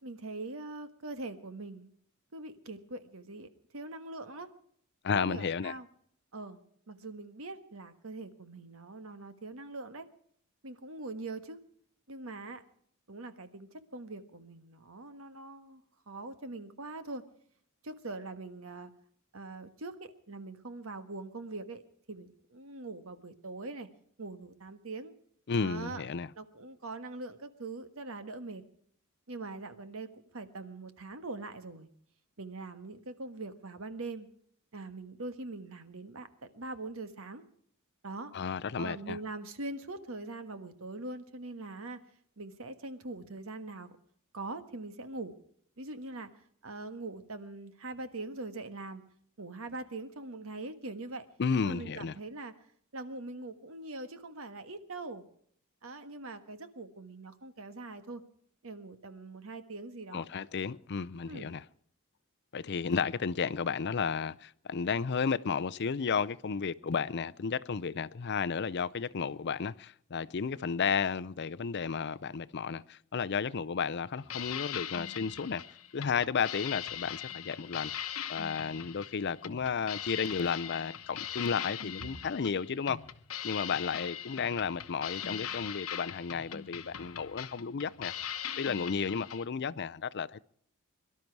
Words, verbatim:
Mình thấy, ơ, cơ thể của mình cứ bị kiệt quệ kiểu gì ấy, thiếu năng lượng lắm. À, Không mình hiểu hiểu nè. sao ờ, mặc dù mình biết là cơ thể của mình nó nó nó thiếu năng lượng đấy, mình cũng ngủ nhiều chứ, nhưng mà á, đúng là cái tính chất công việc của mình nó nó nó khó cho mình quá thôi. Trước giờ là mình, ờ, ờ, trước ấy, là mình không vào guồng công việc ấy, thì mình cũng ngủ vào buổi tối này, ngủ đủ tám tiếng. Ừm, mình Đó, hiểu nè. nó cũng có năng lượng các thứ, rất là đỡ mệt. Nhưng mà dạo gần đây cũng phải tầm một tháng đổ lại rồi, mình làm những cái công việc vào ban đêm, à, mình đôi khi mình làm đến bạ tận ba bốn giờ sáng. Đó, À, rất là ờ, mệt nha. mình làm xuyên suốt thời gian vào buổi tối luôn, cho nên là á, mình sẽ tranh thủ thời gian nào có thì mình sẽ ngủ. Ví dụ như là, ờ, ngủ tầm hai ba tiếng rồi dậy làm, ngủ hai ba tiếng trong một ngày ấy, kiểu như vậy. Nhưng Ừm, mà mình mình hiểu cảm nè. thấy là là ngủ mình ngủ cũng nhiều chứ không phải là ít đâu. Á, nhưng mà cái giấc ngủ của mình nó không kéo dài thôi, nên là ngủ tầm một hai tiếng gì một đó. hai tiếng, ừm, mình hiểu Ừm. nè. Vậy thì hiện tại cái tình trạng của bạn đó là bạn đang hơi mệt mỏi một xíu do cái công việc của bạn nè, tính chất công việc nè, thứ hai nữa là do cái giấc ngủ của bạn á, là chiếm cái phần đa về cái vấn đề mà bạn mệt mỏi nè. Đó là do giấc ngủ của bạn là nó không có được, ờ, xuyên suốt nè, cứ hai tới ba tiếng là s bạn sẽ phải dậy một lần, và đôi khi là cũng, a, chia ra nhiều lần và cộng chung lại thì nó cũng khá là nhiều chứ, đúng hông? Nhưng mà bạn lại cũng đang là mệt mỏi trong cái công việc của bạn hàng ngày bởi vì bạn ngủ nó không đúng giấc nè, tuy là ngủ nhiều nhưng mà không có đúng giấc nè, rất là thấy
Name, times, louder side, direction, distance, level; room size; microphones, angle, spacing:
voice 1, 0.0-1.9 2.3-4.5 5.1-5.9 6.3-10.1 10.6-11.6 12.1-12.6 13.1-17.2 17.8-18.9 19.3-21.8 22.1-23.9 24.2-25.1 25.6-26.0 26.4-28.6 29.3-31.9 32.4-34.3 34.7-37.4 38.0-38.3 38.8-42.0 42.4-43.9 44.3-45.3 45.8-46.3 46.6-49.0 49.4-51.2 51.6-52.5 52.9-55.3 55.8-58.2 58.6-60.2 61.3-61.5, right 2 dB, 65° right, 1.4 m, -42 dB
voice 2, 5.0-5.7 25.5-26.3 38.3-39.2 51.4-52.1 60.1-61.6 62.5-75.6 75.9-77.9 78.3-83.0 83.4-88.1 88.6-90.4, left 6 dB, 50° left, 0.5 m, -33 dB
sound 1, 74.2-89.4, left 9 dB, 70° left, 1.1 m, -41 dB
23.0 x 12.0 x 4.7 m
head